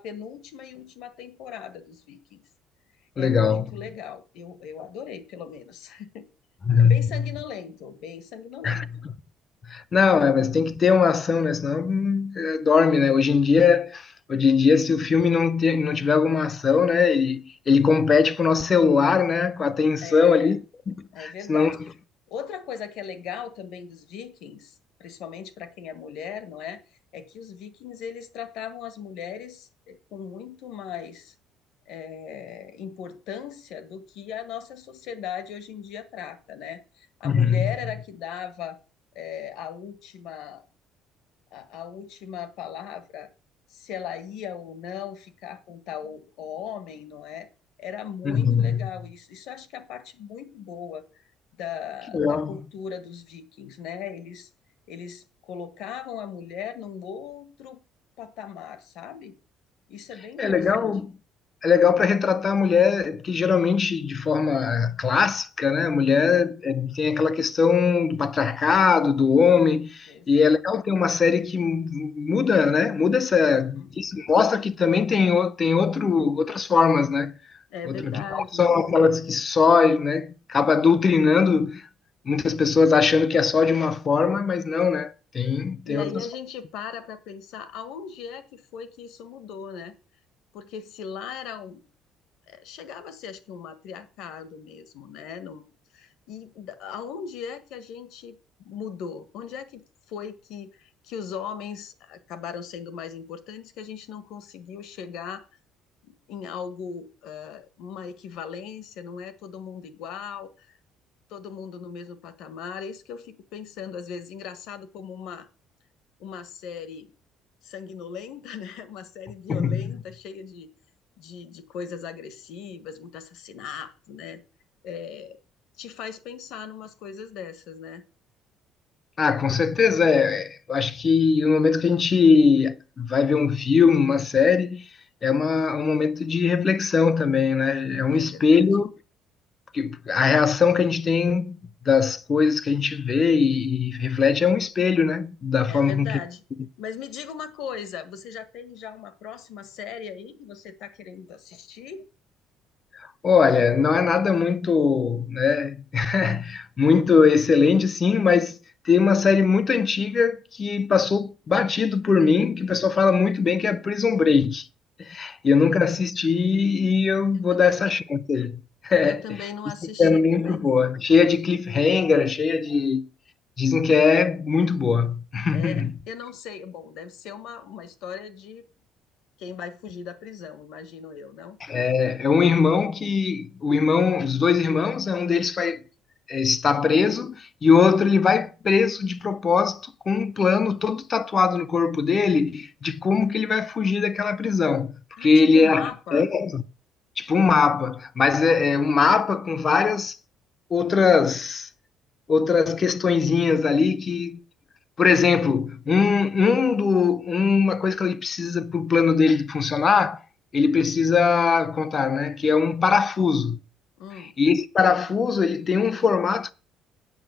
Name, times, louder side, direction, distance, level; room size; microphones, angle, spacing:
voice 1, 0.0-2.4 3.2-6.3 6.8-8.8 20.0-20.5 21.1-21.8 22.3-26.8 27.1-31.3 31.9-38.8 39.1-40.6 41.5-43.3 43.7-47.5 47.8-51.0 51.6-54.5 54.9-57.8 58.2-59.3 59.9-60.9 66.1-66.3 70.1-70.3 73.4-73.9 77.7-78.6 85.8-90.0 90.5-91.8 92.5-95.6 95.9-105.4 106.0-110.7 111.3-115.5 116.2-117.1 117.6-120.7 121.2-124.4 124.8-125.4 125.8-128.0 138.1-138.5 145.7-146.4 146.8-152.0 167.5-168.0 169.0-170.6 175.5-178.6 179.4-181.6 195.2-196.3 214.0-214.3, left 8 dB, 75° left, 1.5 m, -38 dB
voice 2, 3.2-3.7 6.7-7.1 8.6-8.8 9.7-20.6 20.9-21.8 37.2-37.7 48.2-48.9 52.1-52.6 60.4-61.1 61.6-77.4 77.9-81.8 82.3-86.1 119.5-119.9 129.2-134.9 135.2-138.9 139.7-141.6 141.9-146.2 153.2-158.6 158.9-164.7 165.0-169.2 170.0-173.1 173.6-175.9 181.7-185.8 186.3-195.0 195.2-196.6 197.2-200.2 200.7-201.7 202.3-204.4 205.0-210.2 210.5-213.6 214.4-216.5, left 5 dB, 30° left, 0.6 m, -21 dB
8.0 x 6.6 x 7.9 m
cardioid pair, 145°, 0 cm